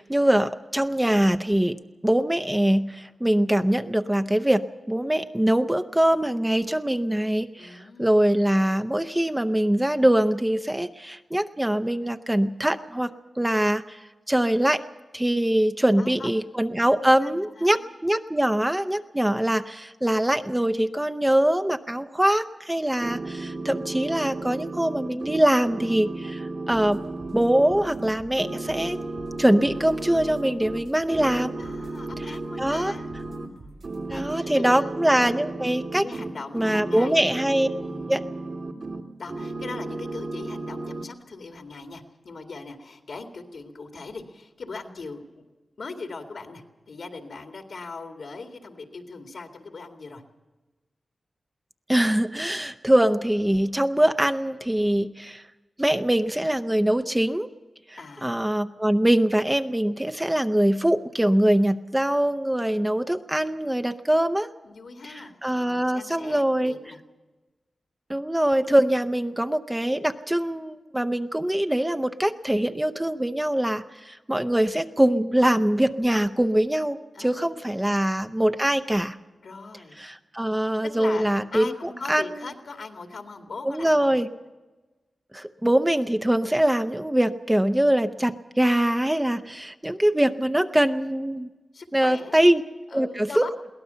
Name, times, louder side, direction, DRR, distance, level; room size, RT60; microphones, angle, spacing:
voice 1, 0.0-1.8 2.0-14.0 14.3-14.8 15.1-27.0 27.3-29.0 29.4-31.5 32.6-33.0 34.1-36.1 36.5-37.7 38.1-38.2 51.9-55.4 55.8-57.5 57.9-64.5 65.1-66.7 68.1-79.2 80.0-81.7 82.1-82.4 83.6-84.3 85.3-91.5 91.9-92.6 92.9-93.5, right 1 dB, 10° right, 8 dB, 0.7 m, -23 dB
voice 2, 7.6-8.2 15.7-16.4 17.2-17.9 31.6-33.8 34.1-34.9 36.0-37.2 37.8-38.1 39.2-45.4 45.8-50.2 58.0-58.3 64.6-67.0 77.1-78.0 79.4-80.0 80.8-84.2 91.7-92.5 92.9-93.5, left 3 dB, 75° left, 5 dB, 2.2 m, -40 dB
sound 1, 23.0-28.1 28.4-30.8 31.1-33.5 33.8-39.0 39.3-41.0, right 2 dB, 55° right, 2.1 m, -34 dB
sound 2, 26.7-34.4, right 3 dB, 85° right, 6.4 m, -48 dB
22.5 x 17.5 x 6.9 m, 1.2 s
wide cardioid pair, 105°, 0 cm